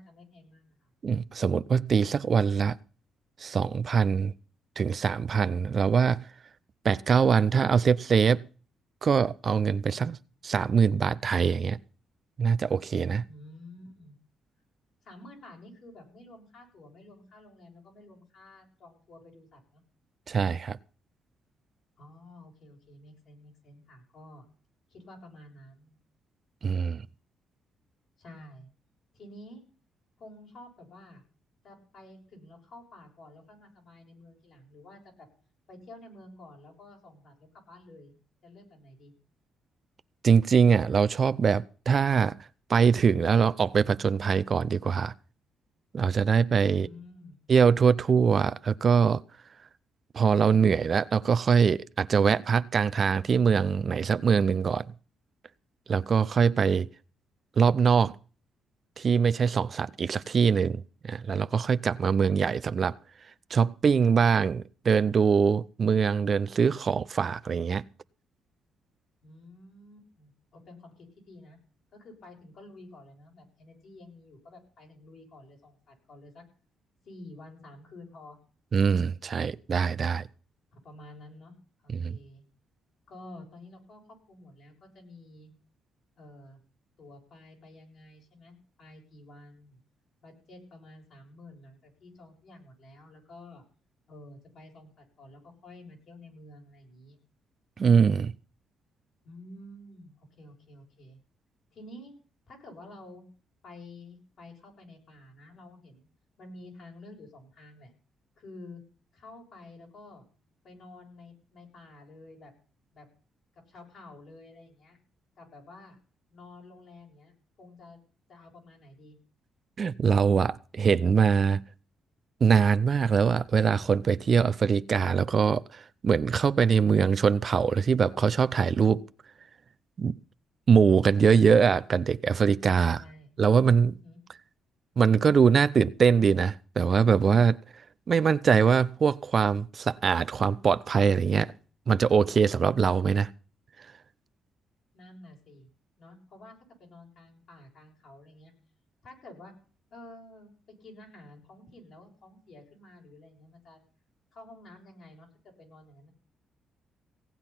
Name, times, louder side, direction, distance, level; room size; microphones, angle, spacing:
voice 1, 0.0-0.9 13.3-14.2 15.0-19.8 22.0-24.5 24.9-26.0 28.2-28.7 29.1-29.6 30.2-31.2 31.6-35.3 35.7-39.1 46.7-47.4 69.2-71.6 71.9-76.4 77.1-78.4 80.7-81.6 81.8-82.4 83.1-85.5 86.2-86.6 87.0-89.8 90.2-93.6 94.1-97.2 99.2-101.2 101.7-102.1 102.5-103.3 103.6-106.1 106.4-107.9 108.4-108.8 109.1-110.2 110.6-112.5 112.9-113.1 113.7-115.0 115.4-116.0 116.3-117.3 117.6-118.0 118.3-119.2 132.8-133.3 133.9-134.2 144.9-145.7 146.0-148.5 149.0-149.5 149.9-153.8 154.3-155.3 155.6-156.1, left 2 dB, 60° left, 7.3 m, -50 dB
voice 2, 1.0-2.8 3.4-4.3 4.8-6.3 6.8-8.4 9.0-10.2 10.4-11.8 12.4-13.2 20.3-20.8 26.6-27.0 40.2-42.4 42.7-45.1 45.9-46.9 47.5-49.2 50.1-54.8 55.9-56.9 57.6-58.2 59.0-62.9 63.5-67.8 78.7-80.2 81.9-82.2 97.8-98.3 119.8-121.6 122.4-129.1 130.0-130.2 130.7-133.0 133.4-133.9 135.0-137.6 138.1-141.5 141.9-143.3, right 6 dB, 45° right, 0.6 m, -23 dB
17.0 x 8.9 x 5.8 m
cardioid pair, 90°, 0 cm